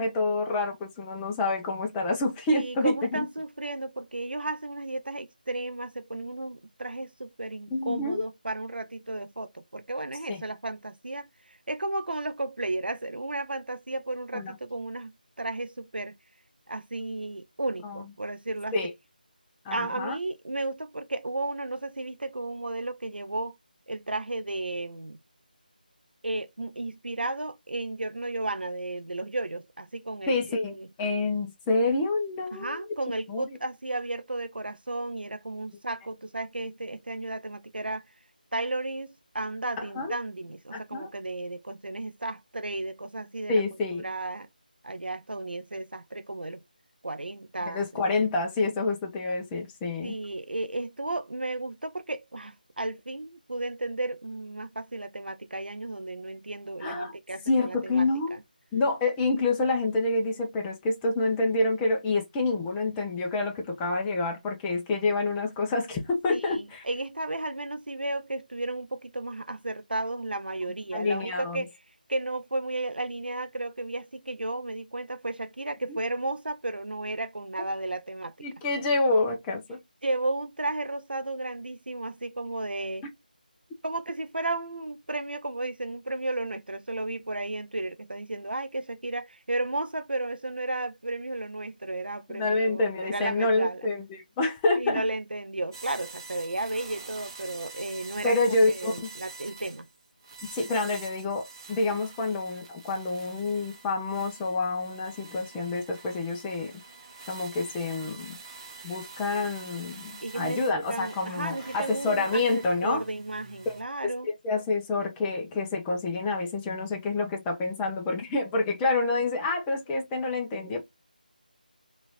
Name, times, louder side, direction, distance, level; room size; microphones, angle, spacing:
voice 1, 0.0-3.3 7.7-8.2 10.3-10.4 14.3-14.5 17.8-18.0 18.7-18.9 19.6-20.2 30.3-32.8 33.3-33.4 39.8-40.1 40.7-41.1 43.5-44.0 47.7-50.1 56.8-57.1 57.5-58.3 58.7-66.8 70.9-71.6 75.9-76.0 78.4-79.8 92.3-95.0 98.2-99.1 100.5-106.8 107.3-108.4 108.8-113.0 113.7-113.8 114.0-120.8, left 3 dB, 10° left, 0.5 m, -28 dB
voice 2, 2.5-16.2 16.7-18.7 19.7-23.5 23.9-25.2 26.2-30.9 32.5-38.0 38.5-43.6 43.9-44.5 44.8-46.6 47.0-48.0 50.0-58.4 66.3-71.7 72.1-78.3 80.0-83.1 83.8-93.9 94.8-99.9 110.2-110.6 110.9-112.4 112.8-114.3, right 2 dB, 90° right, 0.4 m, -33 dB
Electromagnetic Mic on Laptop, 95.7-113.8, right 4 dB, 30° right, 0.7 m, -46 dB
3.8 x 2.4 x 2.9 m
figure-of-eight pair, 160°, 5 cm